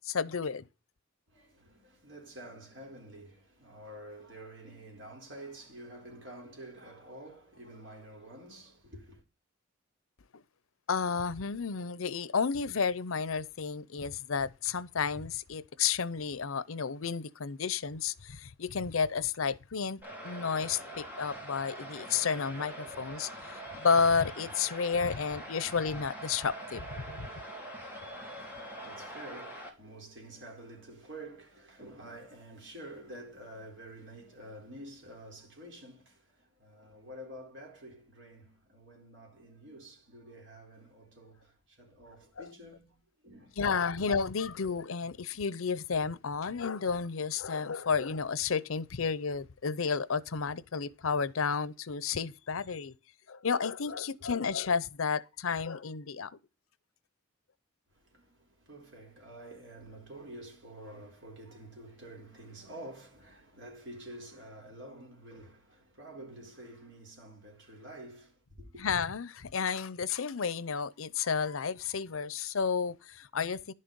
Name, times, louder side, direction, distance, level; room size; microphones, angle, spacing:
voice 1, 0.1-0.6 10.9-27.3 42.4-42.5 43.6-52.9 53.3-56.3 68.8-73.7, left 5 dB, 90° left, 0.7 m, -32 dB
voice 2, 1.3-9.2 28.0-43.6 44.0-44.1 57.9-68.8, right 1 dB, 60° right, 4.3 m, -49 dB
sound 1, 20.0-29.7, right 1 dB, 10° right, 3.2 m, -44 dB
11.0 x 6.6 x 5.2 m
head